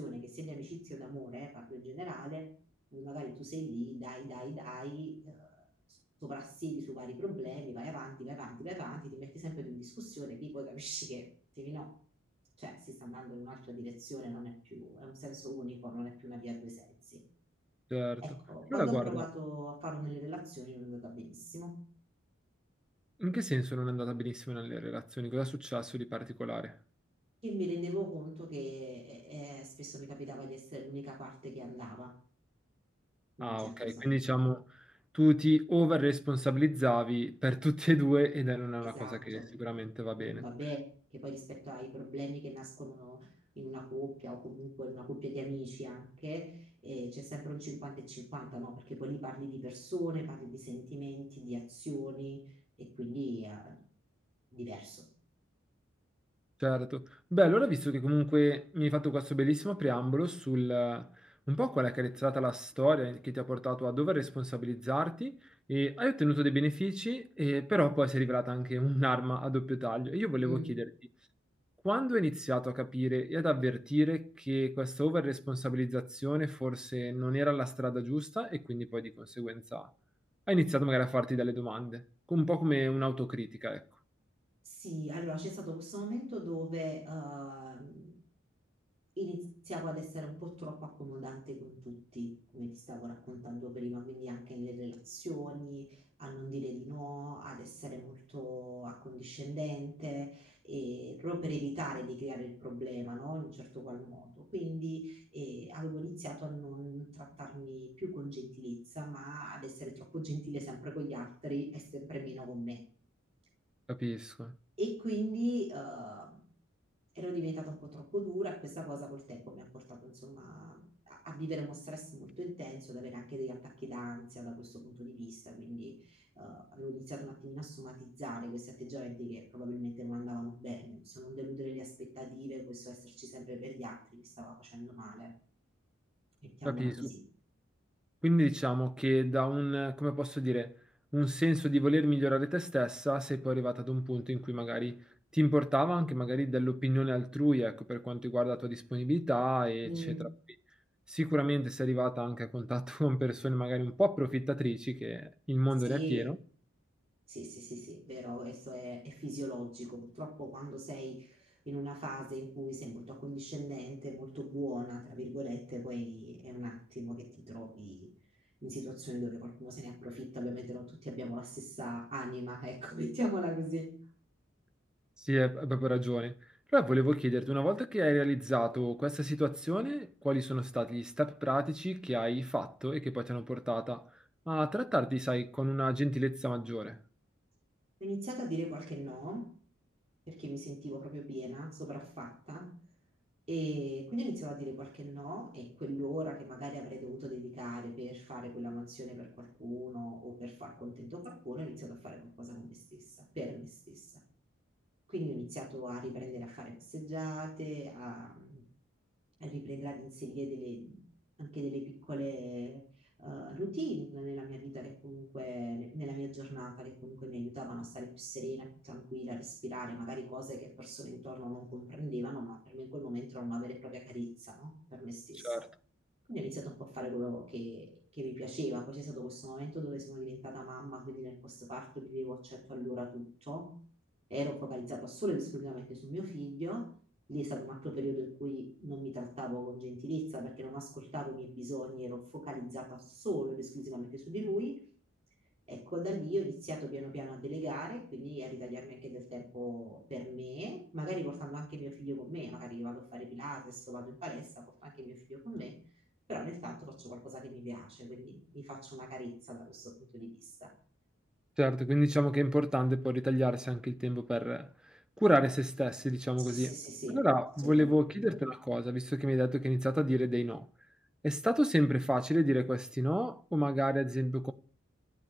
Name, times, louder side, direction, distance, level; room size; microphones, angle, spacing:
voice 1, 0.0-2.5 2.9-5.5 6.2-11.2 11.6-11.9 12.6-17.2 18.2-21.8 27.4-32.1 33.4-34.2 38.8-39.5 40.2-40.8 41.1-43.3 43.5-53.8 54.5-55.1 70.4-70.7 84.6-88.1 89.2-112.8 114.8-116.4 117.1-135.3 136.4-137.2 149.8-150.2 155.8-156.2 157.3-168.1 168.6-174.0 188.0-189.5 190.3-192.8 193.5-204.2 205.1-208.6 209.4-211.0 211.4-212.8 213.2-225.7 226.3-233.7 234.3-236.9 237.3-244.8 245.7-255.8 256.3-260.7 266.4-267.2 267.6-268.1, equal, 30° right, 4.8 m, -41 dB
voice 2, 17.9-18.2 18.7-19.2 23.2-26.7 33.4-34.6 35.1-40.4 56.6-57.0 57.3-61.1 61.5-65.4 65.7-70.8 71.8-79.9 80.5-82.0 82.3-83.8 113.9-114.5 136.6-137.1 138.2-140.7 141.1-145.0 145.3-149.9 151.1-156.4 175.2-176.3 176.7-184.0 184.5-187.0 225.4-225.7 261.6-264.7 265.2-266.8 267.1-270.7 271.2-274.5, equal, 5° right, 0.8 m, -30 dB
14.5 x 8.1 x 9.2 m
head